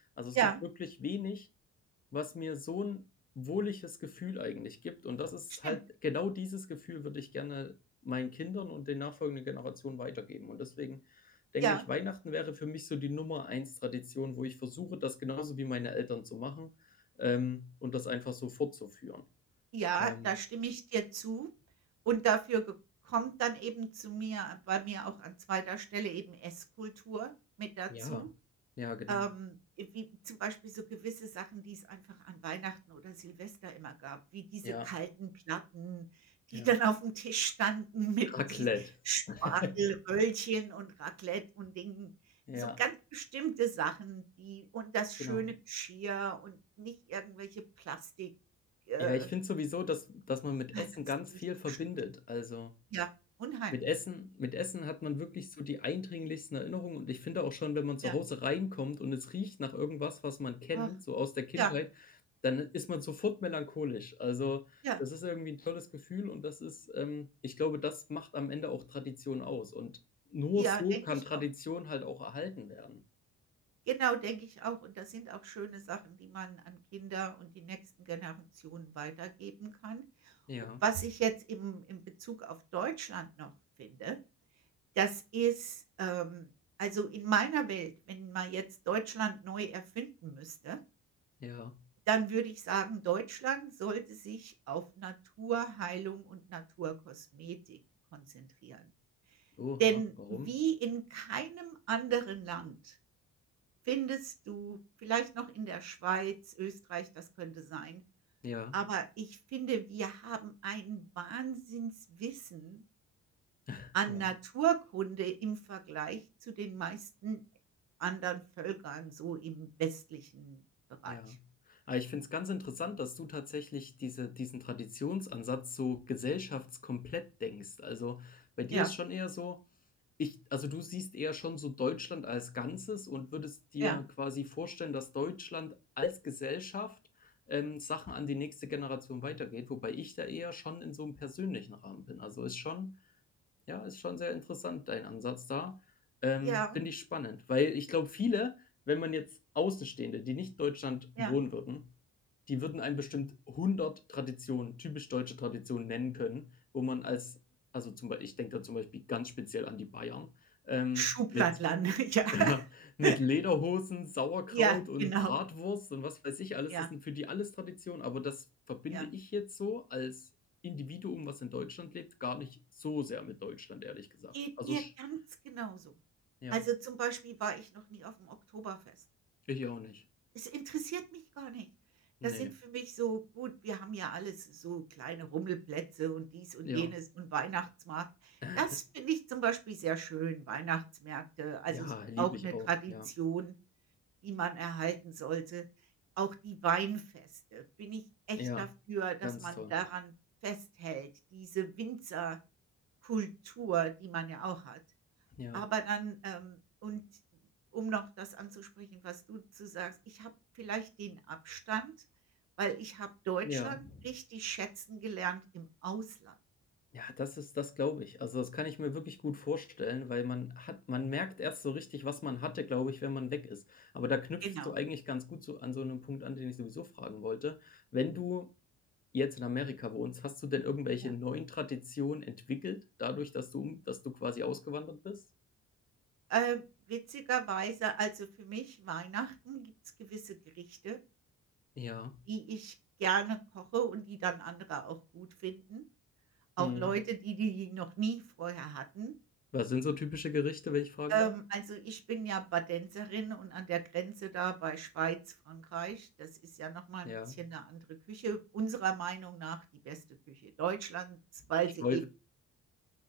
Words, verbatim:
Also, es gibt Ja. wirklich wenig, was mir so 'n wohliges Gefühl eigentlich gibt. Und das ist Stimmt. halt genau dieses Gefühl würde ich gerne meinen Kindern und den nachfolgenden Generationen weitergeben. Und deswegen denke ich, Ja. Weihnachten wäre für mich so die Nummer eins Tradition, wo ich versuche, das genauso wie meine Eltern zu machen, ähm, und das einfach so fortzuführen. Ja, da Ähm stimme ich dir zu. Und dafür ge kommt dann eben zu mir bei mir auch an zweiter Stelle eben Esskultur mit Ja, dazu. ja, genau. Ähm, wie zum Beispiel so gewisse Sachen, die es einfach an Weihnachten oder Silvester immer gab, wie diese Ja. kalten Platten, die Ja. dann aufm Tisch standen mit die Raclette. Spargel, Röllchen und Raclette und Dingen. So Ja. ganz bestimmte Sachen, die und das Genau. schöne Geschirr und nicht irgendwelche Plastik Ja, ich äh finde sowieso, dass dass man mit Essen ganz viel verbindet. Also, Ja, mit unheimlich. Essen mit Essen hat man wirklich so die eindringlichsten Erinnerungen. Und ich finde auch schon, wenn man zu Ja. Hause reinkommt und es riecht nach irgendwas, was man Ach, kennt, so aus der ja. Kindheit, dann ist man sofort melancholisch. Also, Ja. das ist irgendwie 'n tolles Gefühl und das ist ähm, ich glaube, das macht am Ende auch Tradition aus. Und nur Ja, so denke kann ich auch. Tradition halt auch erhalten werden. Genau, denke ich auch. Und das sind auch schöne Sachen, die man an Kinder und die nächsten Generationen weitergeben kann. Ja. Was ich jetzt im in Bezug auf Deutschland noch finde, das ist, ähm also, in meiner Welt, wenn man jetzt Deutschland neu erfinden müsste Ja. dann würde ich sagen, Deutschland sollte sich auf Naturheilung und Naturkosmetik konzentrieren. Oha, Denn warum? wie in keinem anderen Land findest du vielleicht noch in der Schweiz, Österreich, das könnte sein. Ja. Aber ich finde, wir haben ein Wahnsinnswissen an Ja. Naturkunde im Vergleich zu den meisten anderen Völkern so im westlichen Ja. Bereich. Aber ich finde es ganz interessant, dass du tatsächlich diese diesen Traditionsansatz so gesellschaftskomplett denkst. Also, bei dir ist Ja. schon eher so ich also, du siehst eher schon so Deutschland als Ganzes und würdest dir Ja. quasi vorstellen, dass Deutschland als Gesellschaft, ähm, Sachen an die nächste Generation weitergeht, wobei ich da eher schon in so 'nem persönlichen Rahmen bin. Also, ist schon ja, ist schon sehr interessant dein Ansatz da. Ähm, Ja. finde ich spannend, weil ich glaube, viele, wenn man jetzt Außenstehende, die nicht Deutschland Ja. wohnen würden, die würden einem bestimmt hundert Traditionen, typisch deutsche Traditionen nennen können, wo man als also, zum Bei ich denke da zum Beispiel ganz speziell an die Bayern, ähm, mit Schuhplattland, ja. ja, mit Lederhosen, Ja, Sauerkraut und genau. Bratwurst und was weiß ich alles. Das Ja. sind für die alles Tradition, aber das verbinde Ja. ich jetzt so als Individuum, was in Deutschland lebt, gar nicht so sehr mit Deutschland, ehrlich gesagt. Geht Also, mir sch ganz genauso. Ja. Also, zum Beispiel war ich noch nie auf'm Oktoberfest. Ich auch nicht. Es interessiert mich gar nicht. Das sind Ne. für mich so gut, wir haben ja alles so kleine Rummelplätze und dies und Ja. jenes und Weihnachtsmarkt. Das finde ich zum Beispiel sehr schön, Weihnachtsmärkte, also, s Ja, liebe auch ich 'ne auch, ja. Tradition, die man erhalten sollte. Auch die Weinfeste bin ich echt Ja, dafür, dass ganz man toll. daran festhält, diese Winzerkultur, die man ja auch hat. Ja. Aber dann, ähm und um noch das anzusprechen, was du zu sagst, ich habe vielleicht den Abstand, weil ich habe Ja. Deutschland richtig schätzen gelernt im Ausland. Ja, das ist das glaube ich. Also, das kann ich mir wirklich gut vorstellen, weil man hat man merkt erst so richtig, was man hatte, glaube ich, wenn man weg ist. Aber da knüpfst du Genau. eigentlich ganz gut so an so 'nem Punkt an, den ich sowieso fragen wollte. Wenn du jetzt in Amerika wohnst, hast du denn irgendwelche Ja. neuen Traditionen entwickelt, dadurch, dass du um dass du quasi ausgewandert bist? Äh, witzigerweise also, für mich Weihnachten gibt's gewisse Gerichte Ja. die ich gerne koche und die dann andere auch gut finden. Auch Mhm. Leute, die die noch nie vorher hatten. Was sind so typische Gerichte, wenn ich fragen darf? Ähm, also, ich bin ja Badenserin und an der Grenze da bei Schweiz, Frankreich, das ist ja noch mal 'n Ja. bisschen 'ne andere Küche. Unserer Meinung nach die beste Küche Deutschlands, weil Ich sie wollte eben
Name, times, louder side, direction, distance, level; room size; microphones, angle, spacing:
voice 1, 0.2-0.7 1.0-1.5 2.1-3.0 3.4-7.7 8.0-16.7 17.2-19.2 20.0-20.3 27.9-28.2 28.8-29.2 34.6-34.9 36.5-36.7 38.3-39.0 39.3-39.7 42.5-42.8 45.2-45.4 49.0-52.7 53.7-61.8 62.4-69.9 70.3-73.0 80.5-80.8 91.4-91.8 99.6-100.0 100.3-100.5 108.4-108.7 113.7-114.2 121.1-121.4 121.7-129.6 130.2-142.9 143.7-145.8 146.2-148.5 148.9-151.8 152.5-156.5 156.7-157.4 157.7-160.3 160.6-161.1 161.3-161.5 162.3-162.6 163.0-170.2 170.6-174.9 176.4-176.6 179.5-180.0 182.2-182.5 186.6-186.9 188.4-188.6 191.7-193.0 198.4-198.6 199.2-199.7 205.4-205.6 213.4-213.8 216.9-228.5 229.1-235.2 241.8-242.2 246.6-246.9 249.5-251.3 257.0-257.3 261.8-262.1, left 5 dB, 30° left, 0.5 m, -37 dB
voice 2, 19.7-21.5 22.1-22.8 23.1-27.3 27.6-28.3 29.1-36.0 36.5-38.7 39.1-42.1 42.5-48.3 48.9-49.3 50.7-50.9 51.7-51.8 52.9-53.1 53.4-53.7 58.0-58.1 60.7-60.9 61.6-61.7 64.8-65.0 70.6-71.0 73.9-77.8 78.1-78.3 78.6-80.0 80.8-83.5 83.8-84.2 85.0-86.5 86.8-90.8 92.1-97.8 98.1-98.9 99.8-102.9 103.9-108.0 108.7-112.8 113.9-116.2 116.5-117.4 118.0-120.6 121.0-121.2 128.7-128.9 133.8-134.0 146.4-146.7 151.2-151.3 161.0-162.6 163.0-163.2 164.5-165.3 166.7-166.9 168.9-169.1 174.3-175.2 175.4-175.8 176.5-178.9 180.3-181.7 182.2-188.1 188.6-191.9 192.2-193.5 194.2-195.7 196.2-198.0 198.3-200.1 200.4-202.4 203.0-204.8 205.5-207.0 207.7-210.3 210.6-211.9 212.6-216.3 224.4-224.7 236.3-236.6 236.9-239.7 240.0-241.0 242.3-242.7 243.0-245.8 246.6-249.1 251.1-255.2 255.5-256.3 256.6-257.8 258.1-259.6 259.9-260.0 260.3-261.2 261.5-262.0, right 8 dB, 60° right, 0.7 m, -36 dB
3.6 x 2.5 x 2.5 m
cardioid pair, 90°, 30 cm